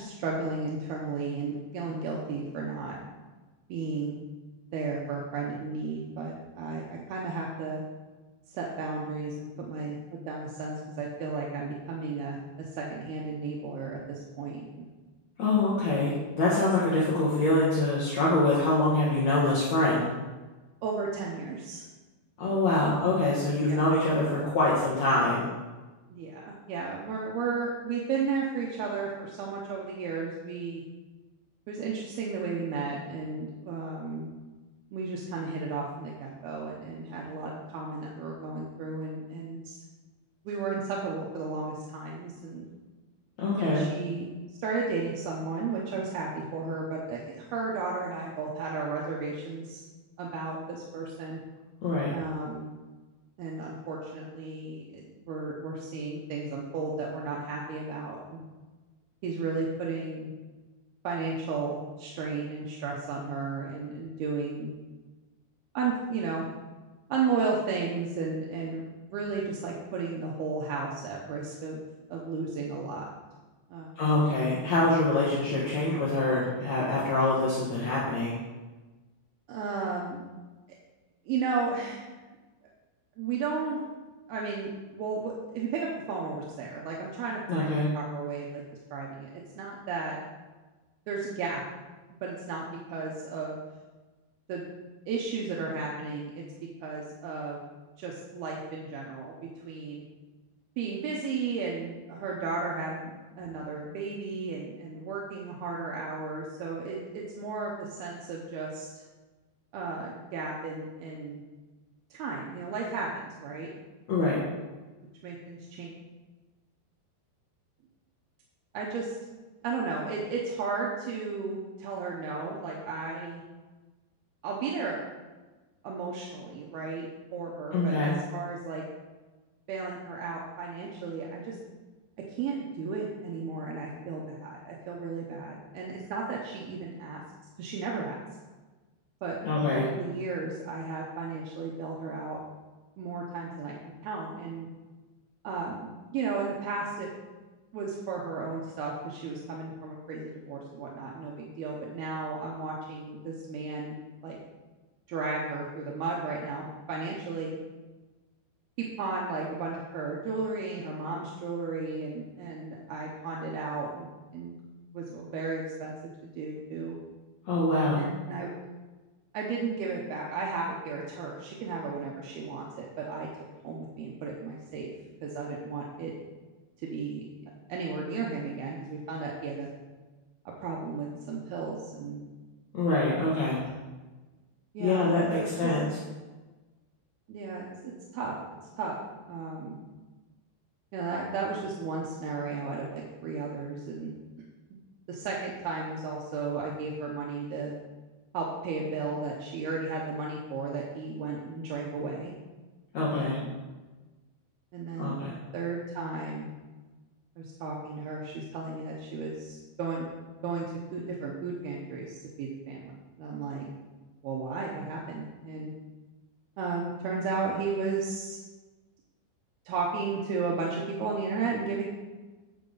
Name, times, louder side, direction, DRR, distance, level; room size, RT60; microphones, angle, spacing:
voice 1, 0.0-3.0 3.7-4.2 4.7-7.8 8.5-10.0 10.3-14.9 20.8-21.8 22.9-23.0 23.6-23.8 26.1-30.8 31.7-34.3 34.9-39.8 40.5-42.7 43.6-44.3 44.6-49.8 50.2-51.4 52.1-52.7 53.4-58.4 59.2-60.3 61.0-64.7 65.7-66.4 67.1-68.8 69.1-71.8 72.1-73.0 73.7-73.9 79.5-80.3 81.3-82.0 83.2-83.8 84.3-88.6 88.9-90.2 91.1-91.6 92.2-92.6 92.9-93.6 94.5-94.6 95.1-96.4 96.8-97.6 98.0-99.3 99.6-100.0 100.8-109.0 109.7-111.4 112.1-113.7 114.2-114.4 115.2-115.9 118.7-119.2 119.6-123.4 124.4-125.0 125.8-127.1 127.3-128.8 129.7-131.6 132.3-137.2 137.6-138.1 139.2-139.4 139.7-142.4 143.0-143.7 144.0-144.7 145.4-147.1 147.7-153.9 154.2-154.4 155.1-157.5 158.8-164.6 164.9-165.9 166.4-167.0 167.9-168.5 169.3-173.3 173.6-174.9 175.2-176.1 176.8-177.3 177.7-179.7 180.6-182.2 184.7-185.7 187.3-187.7 188.1-188.4 188.8-189.0 189.3-189.7 190.9-194.1 194.7-194.8 195.1-197.7 198.3-202.3 203.1-203.7 204.7-205.2 205.5-206.5 207.4-210.1 210.4-210.7 210.9-212.9 213.2-213.6 214.2-215.7 216.6-218.4 219.7-221.8, right 4 dB, 75° right, -2 dB, 2.6 m, -34 dB
voice 2, 15.4-20.0 22.4-25.5 43.4-43.8 51.8-52.1 74.0-78.3 87.5-87.9 114.1-114.4 127.7-128.1 139.4-139.8 167.5-168.0 182.7-183.6 184.8-185.8 202.9-203.4 205.0-205.4, left 2 dB, 60° left, -6 dB, 1.9 m, -25 dB
9.0 x 8.5 x 4.0 m, 1.2 s
omnidirectional pair, 5.3 m